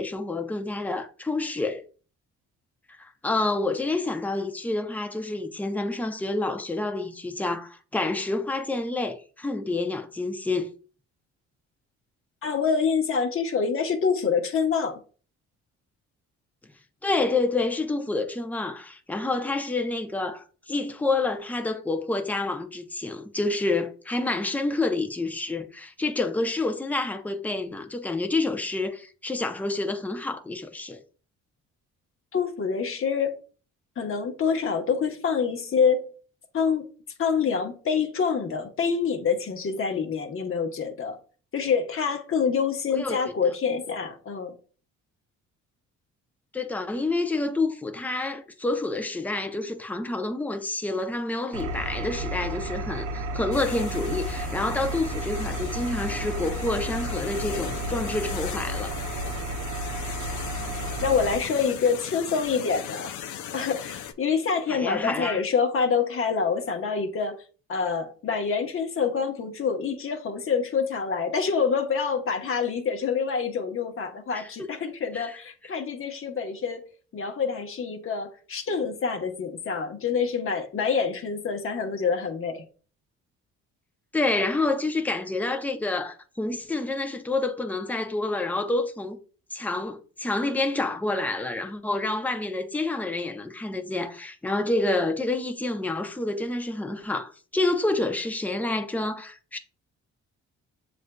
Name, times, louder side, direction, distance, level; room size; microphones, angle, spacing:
voice 1, 0.0-1.8 3.0-10.7 17.0-31.0 42.9-43.3 46.5-58.9 64.7-65.4 74.3-74.7 75.1-75.3 84.1-89.2 89.5-99.6, left 2 dB, 5° left, 0.5 m, -28 dB
voice 2, 12.4-15.0 32.3-33.3 34.0-36.1 36.5-36.8 37.2-41.2 41.5-44.5 60.5-63.1 63.5-67.4 67.7-76.8 77.1-82.6, left 6 dB, 45° left, 1.0 m, -26 dB
Engine, 51.5-61.4, right 1 dB, 70° right, 0.6 m, -32 dB
sound 1, 53.5-64.1, left 9 dB, 75° left, 0.5 m, -38 dB
7.5 x 2.5 x 2.2 m
cardioid pair, 90°, 30 cm